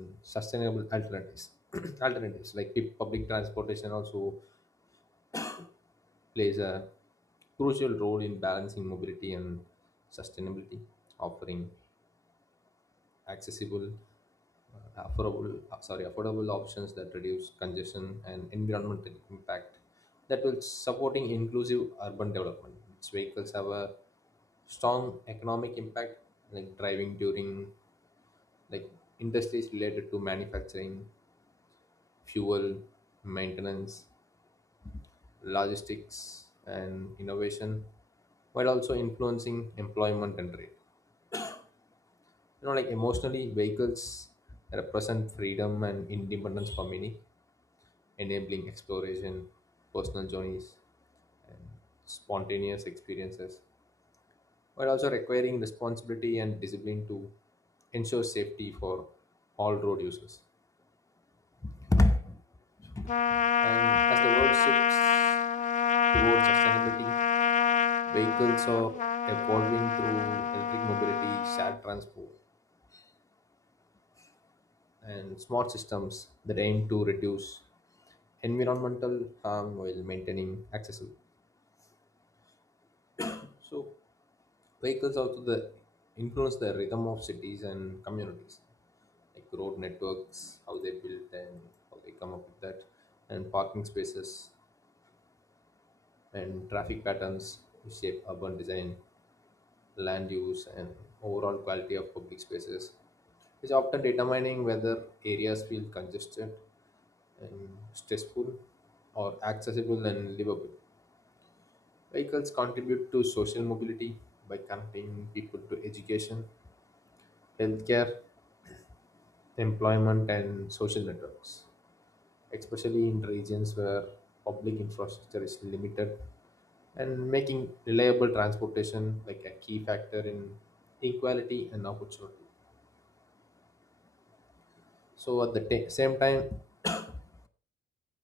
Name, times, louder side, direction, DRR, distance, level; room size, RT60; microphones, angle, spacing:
voice 1, 0.0-4.3 5.3-5.7 6.4-6.9 7.6-9.6 10.1-10.8 11.2-11.7 13.3-13.9 14.9-19.6 20.3-22.8 23.0-23.9 24.7-26.1 26.5-27.7 28.7-31.1 32.3-32.8 33.2-34.0 34.8-35.0 35.4-37.8 38.5-40.7 41.3-41.7 42.6-44.3 44.7-47.1 48.2-49.4 49.9-50.7 51.5-51.7 52.1-53.5 54.8-57.3 57.9-59.0 59.6-60.4 61.6-62.4 62.8-63.1 63.6-65.4 66.1-67.1 68.1-69.0 69.3-72.3 72.9-73.1 74.2-74.3 75.0-77.6 78.1-78.2 78.4-81.1 83.2-83.9 84.8-85.7 86.2-88.6 89.5-92.8 93.3-94.5 96.3-99.0 100.0-102.9 103.6-106.5 107.4-108.6 109.1-110.7 112.1-114.1 114.5-116.4 117.6-118.2 118.6-118.8 119.6-121.7 122.5-124.1 124.5-126.2 126.9-130.5 131.0-132.3 135.2-136.6 136.8-137.2, left 2 dB, 15° left, 7 dB, 2.1 m, -33 dB
Trumpet, 63.1-71.8, left 8 dB, 40° left, 0.5 m, -26 dB
16.0 x 7.9 x 5.8 m, 0.41 s
cardioid pair, 90°, 20 cm